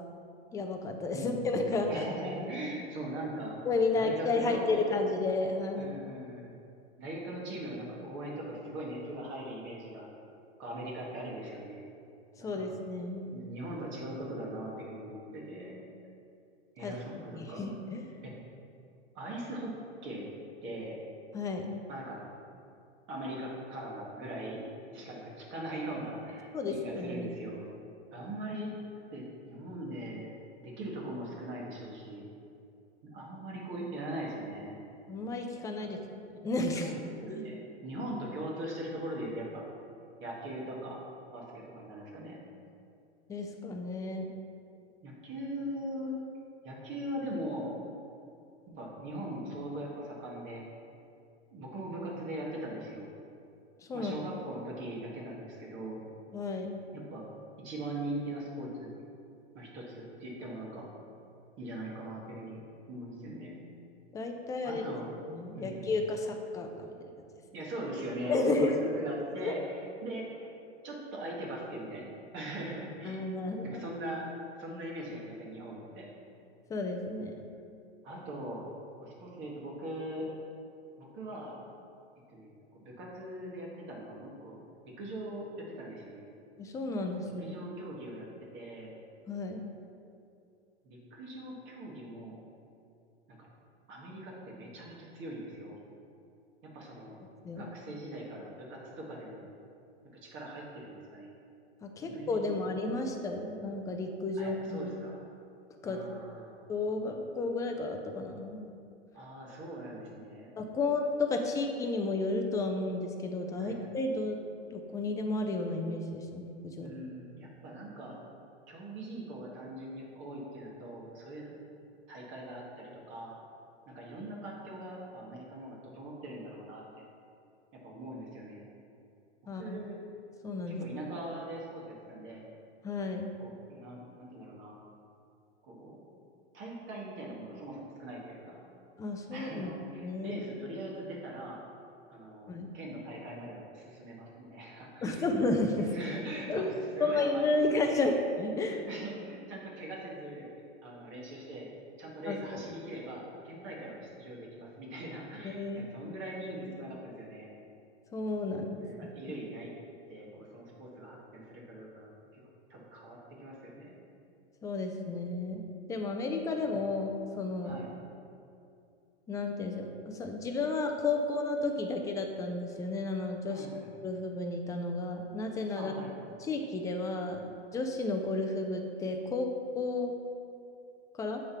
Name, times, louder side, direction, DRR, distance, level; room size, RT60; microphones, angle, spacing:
voice 1, 0.5-2.1 3.7-5.9 12.4-13.4 16.8-17.0 17.3-18.0 21.3-21.7 26.5-27.3 35.1-36.0 36.4-36.9 37.3-37.4 43.3-44.3 53.8-54.1 56.3-56.8 64.1-64.8 65.3-67.1 68.3-68.8 69.4-69.5 73.0-73.8 76.7-77.5 86.6-87.6 89.3-89.6 97.4-97.7 101.8-104.9 105.8-106.0 106.7-108.7 110.6-114.4 114.7-116.9 129.5-129.8 130.4-130.8 132.8-133.3 139.0-139.7 140.0-140.4 142.5-142.7 145.0-145.9 146.5-146.7 147.0-148.8 152.2-152.6 155.4-155.9 158.1-158.7 159.0-159.1 164.6-167.8 169.3-173.7 174.0-175.9 176.4-179.5 179.7-180.1 181.2-181.4, left 3 dB, 10° left, 4 dB, 0.4 m, -32 dB
voice 2, 1.1-3.6 3.9-4.9 5.8-6.6 7.0-10.1 10.6-11.9 12.4-12.7 13.3-15.8 16.8-17.6 18.2-18.3 19.2-19.7 20.0-20.3 20.6-21.0 21.9-22.2 23.1-24.6 24.9-26.5 26.8-27.6 28.1-28.7 29.1-30.3 30.6-32.3 33.0-34.8 35.8-36.0 36.8-39.7 40.2-41.0 41.3-42.4 45.0-46.2 46.6-47.7 48.7-50.6 51.5-53.1 53.9-56.0 56.9-57.2 57.6-59.0 59.5-60.9 61.6-62.6 62.9-63.6 64.6-65.1 65.6-65.9 67.5-70.5 70.8-73.3 73.6-74.2 74.6-76.1 78.0-78.6 79.0-80.3 81.0-81.6 82.3-84.6 85.0-86.3 87.4-88.3 88.5-88.9 90.8-92.4 93.3-93.5 93.9-95.8 96.7-97.2 97.6-99.5 100.2-101.4 102.0-102.4 104.3-105.2 105.8-106.5 109.1-110.5 113.6-113.9 116.8-118.2 118.7-121.5 122.1-123.4 123.9-127.0 127.8-128.6 129.6-130.0 130.7-132.4 133.4-134.8 135.6-136.0 136.5-138.6 139.3-141.6 142.1-145.3 145.8-148.2 148.9-150.5 150.8-157.5 158.5-159.7 160.1-162.4 162.7-164.0 167.6-167.9 173.5-173.9 175.7-176.3, right 1 dB, 35° right, -3 dB, 1.8 m, -41 dB
7.7 x 3.7 x 5.6 m, 2.5 s
hypercardioid pair, 125°, 34 cm